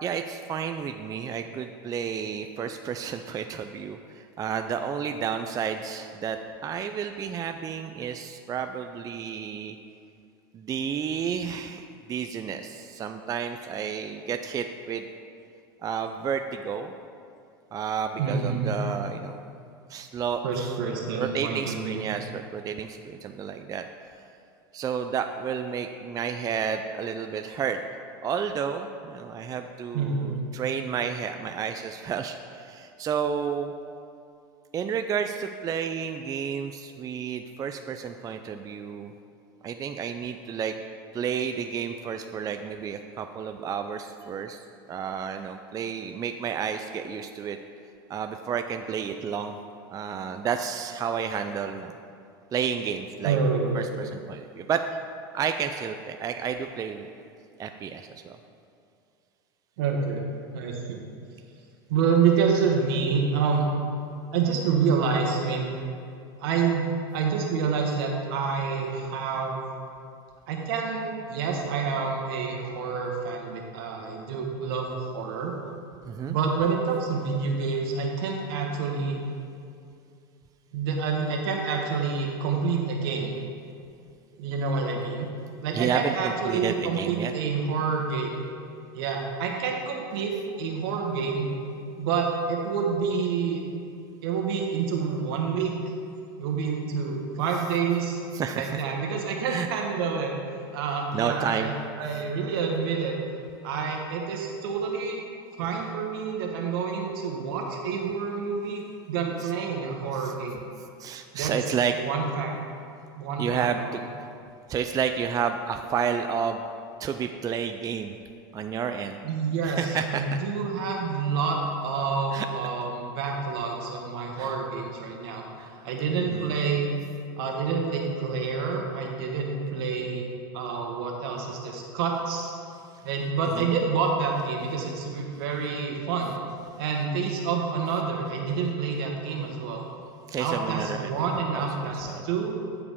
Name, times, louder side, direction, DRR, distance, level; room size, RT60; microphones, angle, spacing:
voice 1, 0.0-9.8 10.5-15.1 15.8-16.9 17.7-19.4 19.9-20.8 21.1-23.9 24.7-27.8 28.2-33.7 34.7-39.1 39.6-40.7 41.1-44.6 44.9-47.6 48.1-49.6 49.9-52.0 52.5-53.4 53.7-54.8 55.3-57.1 57.6-58.4 76.1-76.4 85.7-87.3 98.3-98.8 99.5-99.7 101.1-101.7 109.4-109.5 110.2-110.3 110.8-112.0 113.4-114.1 114.7-116.6 117.0-118.1 118.5-119.2 119.6-120.4 122.3-122.5 124.4-124.6 125.6-125.9 126.3-126.5 132.9-133.0 133.5-133.7 140.3-141.1 141.5-142.3, right 7 dB, 30° right, 7 dB, 0.4 m, -31 dB
voice 2, 18.2-18.7 20.4-22.1 29.9-30.5 53.2-54.1 59.8-60.2 60.5-61.0 61.9-63.7 64.3-65.7 66.4-69.6 70.5-75.5 76.3-79.2 80.7-83.3 84.4-85.3 85.6-88.3 88.9-90.3 90.6-91.5 92.0-93.6 94.2-95.7 96.4-98.2 98.5-100.3 100.7-103.2 103.6-105.2 105.6-110.6 111.3-111.5 112.0-112.5 113.1-113.9 119.2-125.4 125.8-126.9 127.4-130.3 130.5-132.5 133.0-136.4 136.8-139.8 140.4-142.6, right 5 dB, 75° right, 1 dB, 1.5 m, -28 dB
14.5 x 4.9 x 3.7 m, 2.4 s
hypercardioid pair, 100°, 13 cm